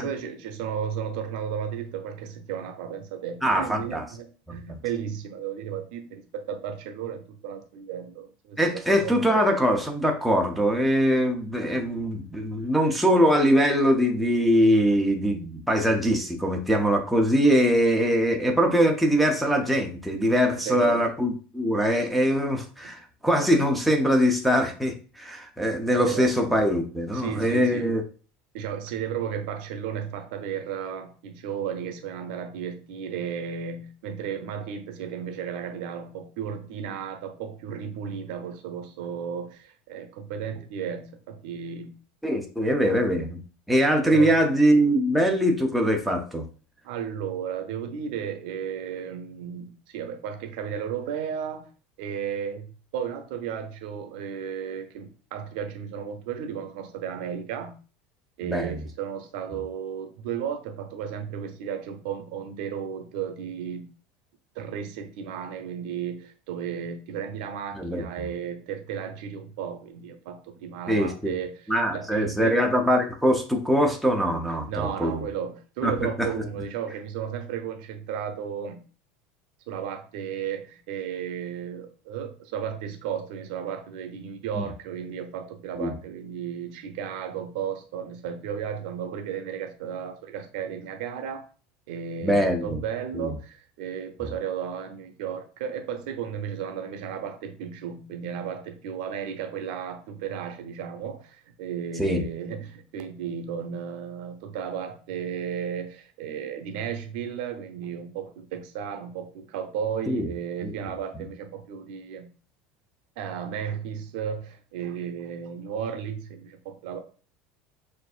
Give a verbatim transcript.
Ci, ci sono, sono tornato da Madrid qualche settimana fa, pensate. Ah, fantastico. Bellissima, devo dire, Madrid rispetto a Barcellona è tutto un altro livello. È, è tutta un'altra cosa, sono d'accordo. E- e- non solo a livello di, di- di paesaggistico, mettiamola così, è, è proprio anche diversa la gente, diversa Sì. la cultura, è, è- quasi non sembra di stare eh, nello stesso Esatto. paese, no? Sì, sì, sì. E- Diciamo, si vede proprio che Barcellona è fatta per eh, i giovani che si vogliono andare a divertire, mentre Madrid si vede invece che è la capitale un po' più ordinata, un po' più ripulita, questo posto è completamente diverso. Infatti, Sì, sì, è vero, è vero. E altri sono... viaggi belli, tu cosa hai fatto? Allora, devo dire, ehm, sì, vabbè, qualche capitale europea e poi un altro viaggio, eh, che, altri viaggi mi sono molto piaciuti quando sono stato in America e ci Belli. sono stato due volte, ho fatto poi sempre questi viaggi un po' on the road di tre settimane, quindi dove ti prendi la macchina e te, te la giri un po', quindi ho fatto prima la Sì, sì. parte... Ma la- se sei arrivato a fare cost to cost o no? No, No, troppo no, lungo. quello, quello è troppo lungo. Diciamo che mi sono sempre concentrato sulla parte, eh, eh, sulla parte East Coast, quindi sulla parte dove- di New York, quindi ho fatto più la parte quindi Chicago, Boston, è stato il primo viaggio, sono andato pure a vedere le cascate, sulle cascate del Niagara, e molto Bello. bello. E poi sono arrivato a New York e poi il secondo invece sono andato invece nella parte più giù, quindi nella parte più America, quella più verace, diciamo, Sì. e quindi con eh, tutta la parte eh, di Nashville, quindi un po' più texano, un po' più cowboy, Sì. e fino alla parte invece un po' più di eh, Memphis, e, e New Orleans, invece un po' più la,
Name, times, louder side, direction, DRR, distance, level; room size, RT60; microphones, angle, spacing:
voice 1, 0.0-8.6 9.0-9.4 20.5-21.0 22.8-22.9 25.9-26.3 27.1-27.9 28.5-42.0 44.1-44.4 46.8-51.7 52.0-52.7 52.9-57.8 58.4-63.9 64.5-72.6 74.7-78.8 79.7-91.5 91.9-112.3 113.2-117.0, right 8 dB, 70° right, 7 dB, 0.7 m, -34 dB
voice 2, 3.4-4.0 8.6-28.0 42.2-43.4 43.7-46.5 58.4-58.8 67.7-68.0 70.9-71.3 71.7-75.2 75.8-75.9 76.2-76.3 84.6-84.7 85.8-85.9 92.2-92.8 93.1-93.3 102.0-102.2 110.1-110.3 110.6-110.7, equal, ahead, 1 dB, 0.5 m, -22 dB
6.5 x 2.6 x 2.4 m, 0.37 s
cardioid pair, 160°, 5 cm